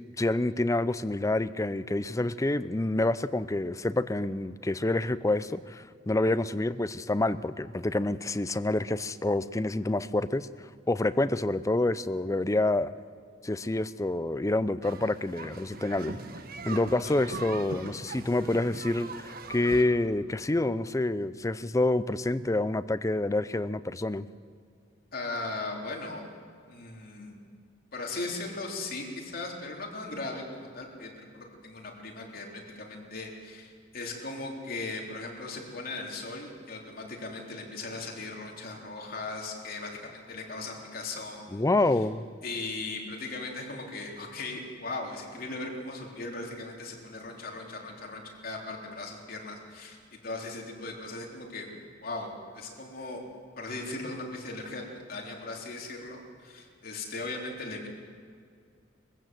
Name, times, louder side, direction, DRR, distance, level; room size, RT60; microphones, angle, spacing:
voice 1, 0.2-10.5 10.9-12.9 13.4-16.2 16.6-24.3 41.5-42.3, left 2 dB, 15° left, 15 dB, 0.5 m, -27 dB
sound 1, 14.8-19.8, right 3 dB, 50° right, 1.5 m, -41 dB
voice 2, 25.1-26.3 26.7-27.3 27.9-41.6 42.4-51.7 52.0-53.2 53.6-57.9, left 2 dB, 50° left, 0 dB, 3.6 m, -38 dB
22.0 x 15.5 x 7.7 m, 2.2 s
head